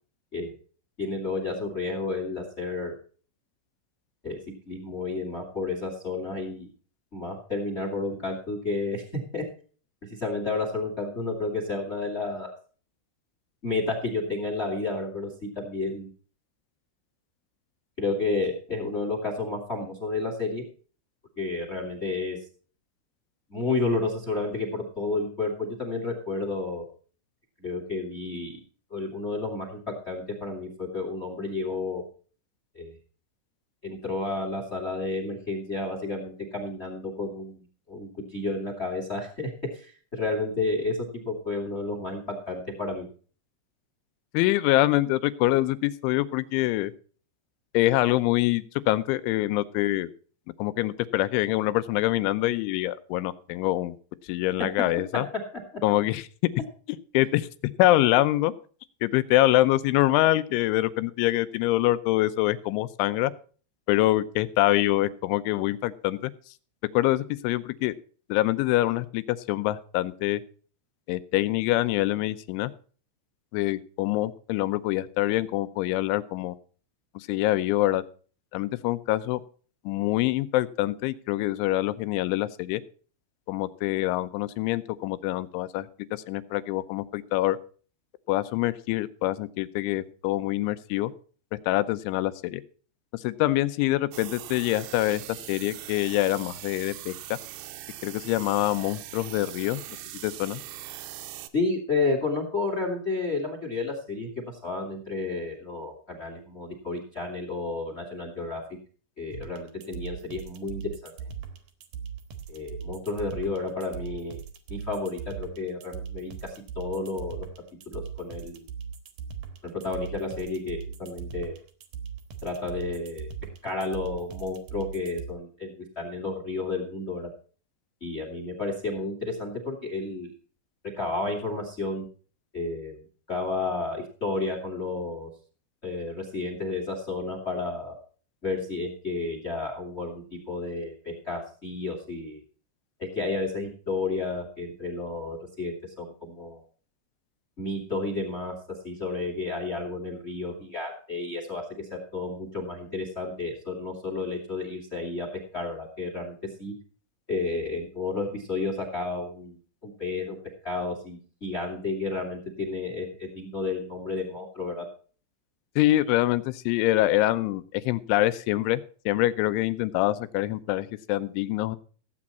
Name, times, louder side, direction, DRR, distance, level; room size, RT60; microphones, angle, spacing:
voice 1, 1.0-2.9 4.2-6.7 7.1-9.0 9.3-9.4 10.0-12.5 13.6-16.1 18.0-20.6 21.4-22.4 23.5-26.8 27.6-28.6 28.9-32.0 32.7-32.9 33.8-43.0 101.5-108.6 109.2-111.3 112.5-114.4 114.7-117.5 117.8-118.7 119.6-121.6 122.4-123.3 123.6-127.3 128.0-130.3 130.9-132.0 132.5-133.0 133.3-135.3 135.8-137.9 138.4-142.4 143.0-146.6 147.6-148.5 148.8-155.3 155.5-156.7 157.3-160.4 160.6-164.8, left 3 dB, 25° left, 4 dB, 1.5 m, -31 dB
voice 2, 44.3-46.9 47.7-50.1 50.6-54.0 54.3-55.3 55.8-56.2 57.1-57.5 57.8-58.5 59.0-63.3 63.9-66.3 66.9-67.9 68.3-70.4 71.1-72.7 73.5-76.6 77.2-78.0 78.5-79.4 79.9-82.8 83.5-87.6 88.3-91.1 91.7-92.6 93.1-95.2 95.5-97.4 98.0-99.8 100.2-100.6 165.8-171.8, left 16 dB, 85° left, 14 dB, 3.1 m, -25 dB
sound 1, 94.1-101.5, right 14 dB, 85° right, 3.1 m, -41 dB
sound 2, 109.3-125.3, right 7 dB, 65° right, 2.1 m, -39 dB
15.5 x 8.6 x 4.2 m, 0.41 s
omnidirectional pair, 5.4 m